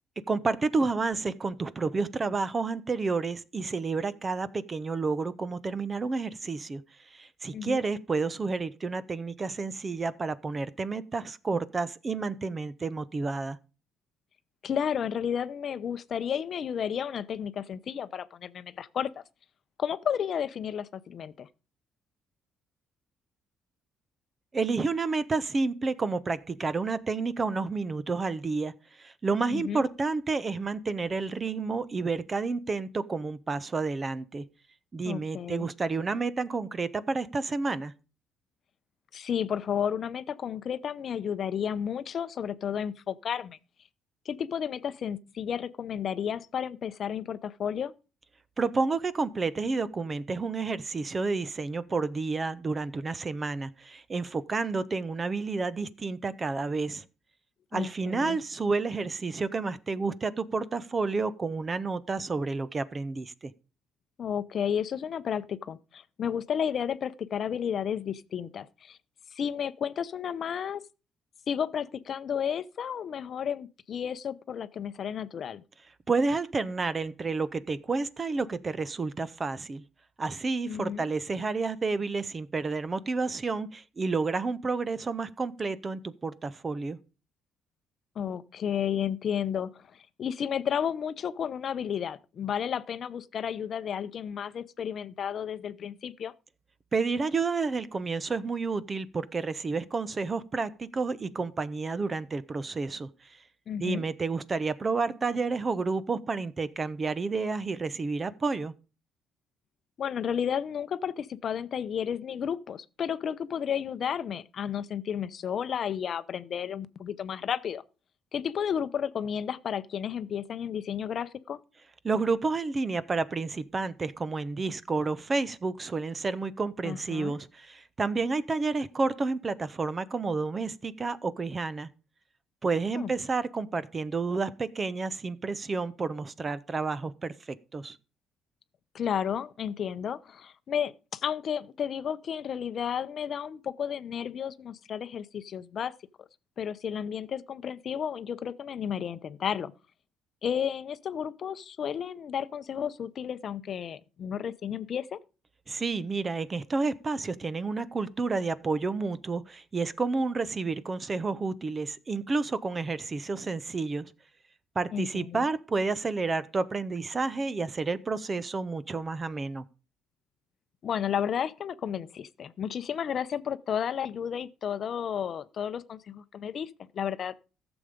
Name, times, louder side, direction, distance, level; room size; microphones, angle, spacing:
voice 1, 0.3-6.8 7.1-13.6 24.5-28.7 29.0-34.4 34.9-37.9 48.6-57.0 57.7-63.5 76.1-79.8 80.2-87.0 96.9-103.1 103.8-108.7 122.0-131.9 132.6-138.0 155.7-164.1 164.8-169.7, right 4 dB, 25° right, 0.8 m, -30 dB
voice 2, 7.5-7.8 14.6-19.1 19.8-21.5 29.5-29.8 35.0-35.6 39.1-43.6 44.3-47.9 57.7-58.4 64.2-69.0 69.3-70.8 71.5-75.6 80.7-81.1 88.2-89.9 90.2-96.3 103.7-104.0 110.0-117.8 118.3-121.6 126.8-127.3 133.0-133.1 138.9-145.9 146.6-149.7 150.4-155.2 164.9-165.5 170.8-176.7 176.9-177.3, left 8 dB, 50° left, 0.7 m, -32 dB
14.5 x 7.0 x 5.2 m
cardioid pair, 115°, 0 cm